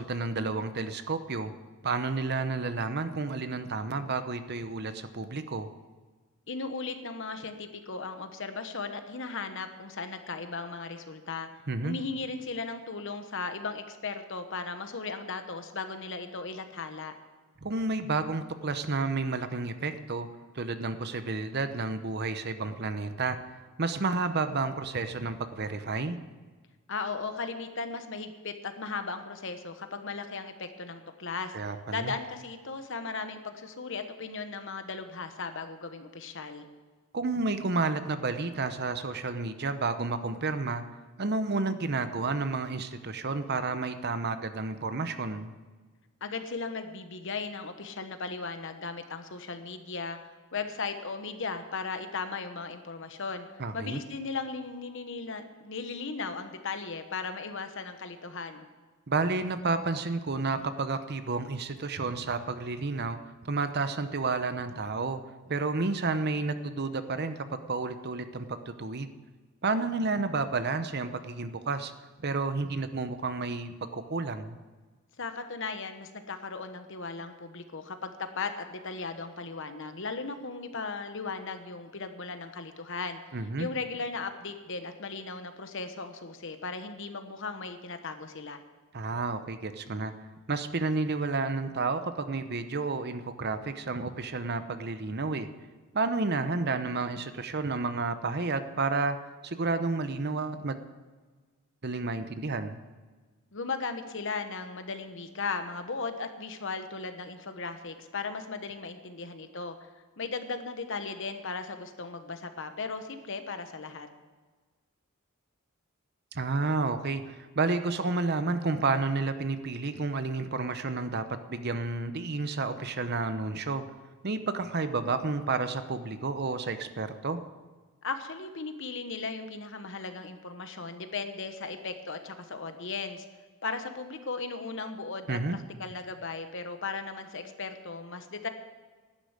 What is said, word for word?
Ng dalawang teleskopyo, paano nila nalalaman kung alin ang tama bago ito iulat sa publiko? Inuulit ng mga siyentipiko ang obserbasyon at hinahanap kung saan nagkaiba ang mga resulta. Mhm. Humihingi rin sila ng tulong sa ibang eksperto para masuri ang datos bago nila ito ilathala. Kung may bagong tuklas na may malaking epekto, tulad ng posibilidad ng buhay sa ibang planeta, mas mahaba ba ang proseso ng pag-verify? Ah, oo, kalimitan mas mahigpit at mahaba ang proseso kapag malaki ang epekto ng tuklas. Kaya pala. Dadaan kasi ito sa maraming pagsusuri at opinyon ng mga dalubhasa bago gawing opisyal. Kung may kumalat na balita sa social media bago makumpirma, anong unang ginagawa ng mga institusyon para maitama agad ang impormasyon? Agad silang nagbibigay ng opisyal na paliwanag gamit ang social media, website o media para itama yung mga impormasyon. Mabilis Okay. din nilang lin- nininila- nililinaw ang detalye para maiwasan ang kalituhan. Bale, napapansin ko na kapag aktibo ang institusyon sa paglilinaw, tumataas ang tiwala ng tao. Pero minsan may nagdududa pa rin kapag paulit-ulit ang pagtutuwid. Paano nila nababalanse ang pagiging bukas pero hindi nagmumukhang may pagkukulang? Sa katunayan, mas nagkakaroon ng tiwala ang publiko kapag tapat at detalyado ang paliwanag, lalo na kung ipaliwanag yung pinagmulan ng kalituhan. Yung Mhm. regular na update din at malinaw na proseso ang susi para hindi magmukhang may itinatago sila. Ah, okay, gets ko na. Mas pinaniniwalaan ng tao kapag may video o infographics ang opisyal na paglilinaw eh. Paano hinahanda ng mga institusyon ng mga pahayag para siguradong malinaw at madaling maintindihan? Gumagamit sila ng madaling wika, mga buod at visual tulad ng infographics para mas madaling maintindihan ito. May dagdag na detalye din para sa gustong magbasa pa, pero simple para sa lahat. Ah, okay. Bale, gusto kong malaman kung paano nila pinipili kung aling impormasyon ang dapat bigyang diin sa opisyal na anunsyo. May pagkakaiba ba kung para sa publiko o sa eksperto? Actually, pinipili nila yung pinakamahalagang impormasyon depende sa epekto at saka sa audience. Para sa publiko, inuunang buod at Mhm. praktikal na gabay, pero para naman sa eksperto, mas detalye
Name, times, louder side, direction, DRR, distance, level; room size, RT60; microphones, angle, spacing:
voice 1, 0.0-1.5 1.8-5.7 11.7-12.0 17.6-20.3 20.5-26.2 31.5-32.1 37.1-40.8 41.2-45.5 53.6-54.0 59.1-65.2 65.5-69.1 69.6-71.9 72.2-74.6 83.3-83.7 88.9-90.1 90.5-95.5 95.9-99.2 99.4-100.9 101.8-102.8 116.3-123.8 124.2-127.4 135.3-135.6, right 3 dB, 50° right, 10 dB, 0.8 m, -31 dB
voice 2, 6.5-11.5 11.8-17.1 26.9-31.5 31.9-36.7 46.2-50.2 50.5-53.5 53.7-58.7 75.2-83.2 83.6-88.6 103.5-109.9 110.2-114.1 128.0-133.2 133.6-138.5, left 4 dB, 60° left, 8 dB, 1.2 m, -37 dB
11.5 x 10.0 x 8.1 m, 1.3 s
head